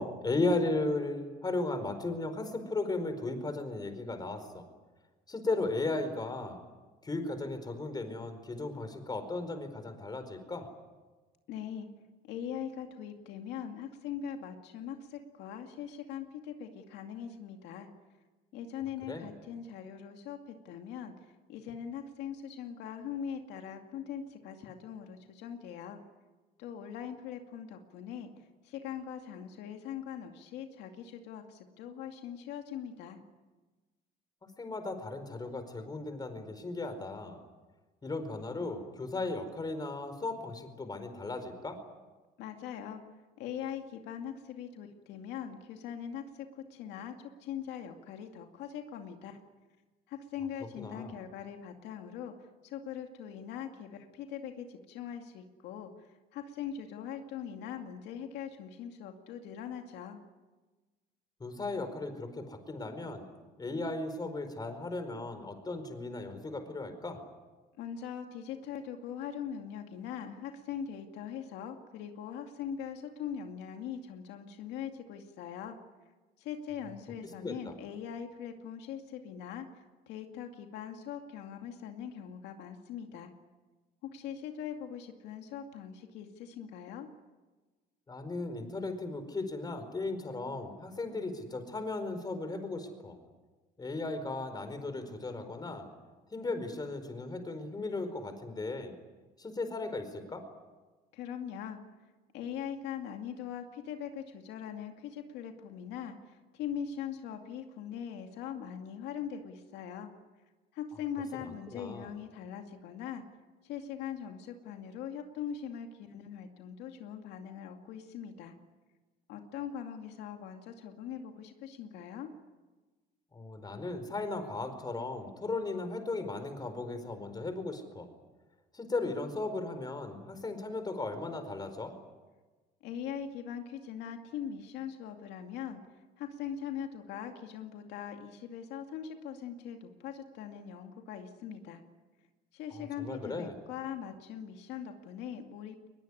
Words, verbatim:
에이아이를 활용한 맞춤형 학습 프로그램을 도입하자는 얘기가 나왔어. 실제로 에이아이가 교육 과정에 적용되면 기존 방식과 어떤 점이 가장 달라질까? 네, 에이아이가 도입되면 학생별 맞춤 학습과 실시간 피드백이 가능해집니다. 아, 예전에는 그래? 같은 자료로 수업했다면 이제는 학생 수준과 흥미에 따라 콘텐츠가 자동으로 조정돼요. 또 온라인 플랫폼 덕분에 시간과 장소에 상관없이 자기주도 학습도 훨씬 쉬워집니다. 학생마다 다른 자료가 제공된다는 게 신기하다. 이런 변화로 교사의 역할이나 수업 방식도 많이 달라질까? 맞아요. 에이아이 기반 학습이 도입되면 교사는 학습 코치나 촉진자 역할이 더 커질 겁니다. 아, 학생별 진단 그렇구나. 결과를 바탕으로 소그룹 토의나 개별 피드백에 집중할 수 있고 학생 주도 활동이나 문제 해결 중심 수업도 늘어나죠. 교사의 역할이 그렇게 바뀐다면 에이아이 수업을 잘 하려면 어떤 준비나 연수가 필요할까? 먼저 디지털 도구 활용 능력이나 학생 데이터 해석, 그리고 학생별 소통 역량이 점점 중요해지고 있어요. 실제 어, 꼭 연수에서는 필수겠다. 에이아이 플랫폼 실습이나 데이터 기반 수업 경험을 쌓는 경우가 많습니다. 혹시 시도해보고 싶은 수업 방식이 있으신가요? 나는 인터랙티브 퀴즈나 게임처럼 학생들이 직접 참여하는 수업을 해보고 싶어. 에이아이가 난이도를 조절하거나 팀별 미션을 주는 활동이 흥미로울 것 같은데 실제 사례가 있을까? 그럼요. 에이아이가 난이도와 피드백을 조절하는 퀴즈 플랫폼이나 팀 미션 수업이 국내에서 많이 활용되고 있어요. 아, 벌써 학생마다 문제 많구나. 유형이 달라지거나 실시간 점수판으로 협동심을 기르는 활동도 좋은 반응을 얻고 있습니다. 어떤 과목에서 먼저 적용해보고 싶으신가요? 어, 나는 사회나 과학처럼 토론이나 활동이 많은 과목에서 먼저 해보고 싶어. 실제로 이런 수업을 하면 학생 참여도가 얼마나 달라져? 에이아이 기반 퀴즈나 팀 미션 수업을 하면 학생 참여도가 기존보다 이십에서 삼십 퍼센트 높아졌다는 연구가 있습니다. 아, 실시간 정말 그래? 피드백과 맞춤 미션 덕분에 몰입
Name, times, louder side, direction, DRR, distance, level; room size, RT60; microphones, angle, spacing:
voice 1, 0.0-4.6 5.3-6.6 7.0-10.7 19.1-19.3 34.6-37.4 38.0-41.8 50.8-51.2 61.4-63.2 63.6-67.2 77.4-77.7 88.1-93.2 93.8-95.9 96.3-99.0 99.4-100.4 111.3-112.1 123.3-128.1 128.7-131.9 142.7-143.6, left 2 dB, 25° left, 8 dB, 4.7 m, -36 dB
voice 2, 11.5-11.9 12.2-17.9 18.5-26.0 26.6-33.2 42.4-43.0 43.4-49.4 50.1-60.2 67.8-75.8 76.4-79.7 80.1-83.3 84.0-87.1 101.1-101.8 102.3-110.1 110.7-113.2 113.6-118.5 119.3-122.3 132.8-135.8 136.2-141.8 142.5-145.9, left 8 dB, 90° left, 4 dB, 2.4 m, -41 dB
22.0 x 21.5 x 9.9 m, 1.2 s
cardioid pair, 110°, 17 cm